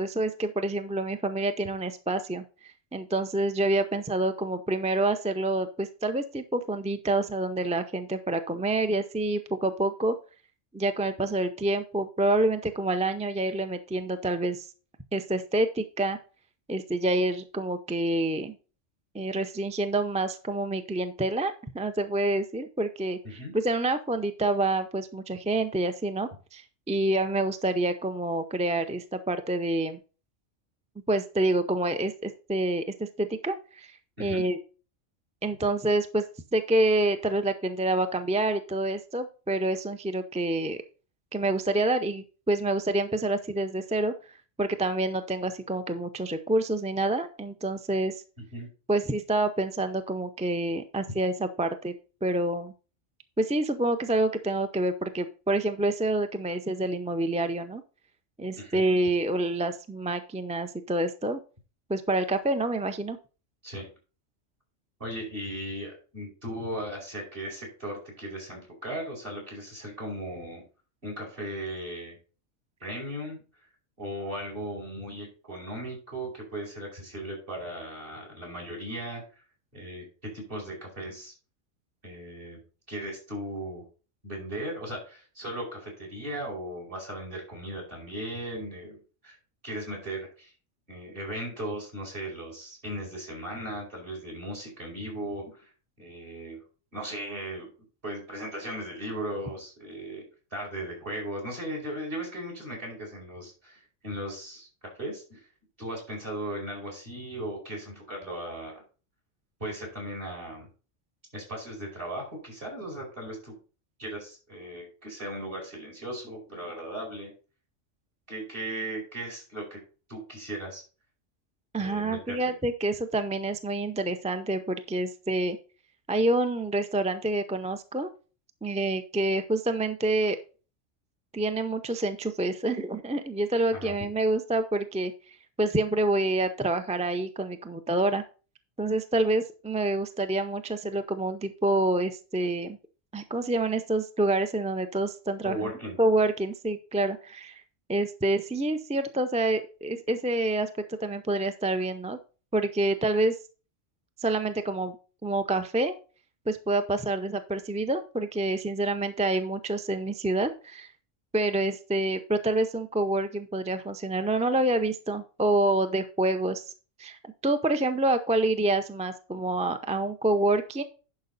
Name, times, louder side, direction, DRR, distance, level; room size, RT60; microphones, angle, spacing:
voice 1, 0.0-10.1 10.7-14.6 15.1-16.2 16.7-18.5 19.1-23.2 23.5-30.0 31.1-34.6 35.4-36.2 36.5-40.8 41.3-44.1 44.6-48.1 48.9-51.9 52.2-52.7 53.4-57.8 58.4-61.4 61.9-63.2 121.7-125.6 126.1-128.1 128.6-130.4 131.3-135.1 135.6-138.2 138.8-142.8 143.1-145.7 146.0-147.6 147.9-152.2 152.5-153.3 154.2-155.0 155.2-155.9 156.5-160.9 161.3-166.6 167.0-170.8, right 2 dB, 10° right, 9 dB, 0.3 m, -27 dB
voice 2, 65.0-70.6 71.0-72.2 72.8-73.4 74.0-79.2 79.7-81.3 82.0-82.6 82.9-83.8 84.2-89.0 89.2-89.4 89.6-90.5 90.9-95.7 96.0-96.6 96.9-97.7 98.0-100.2 100.5-105.5 105.8-108.8 109.6-110.7 111.3-113.5 114.0-117.3 118.3-119.8 120.1-120.8 121.8-122.5 133.7-133.9 145.4-146.0, right 1 dB, 45° right, 0 dB, 5.3 m, -37 dB
10.5 x 5.4 x 4.0 m, 0.35 s
omnidirectional pair, 1.3 m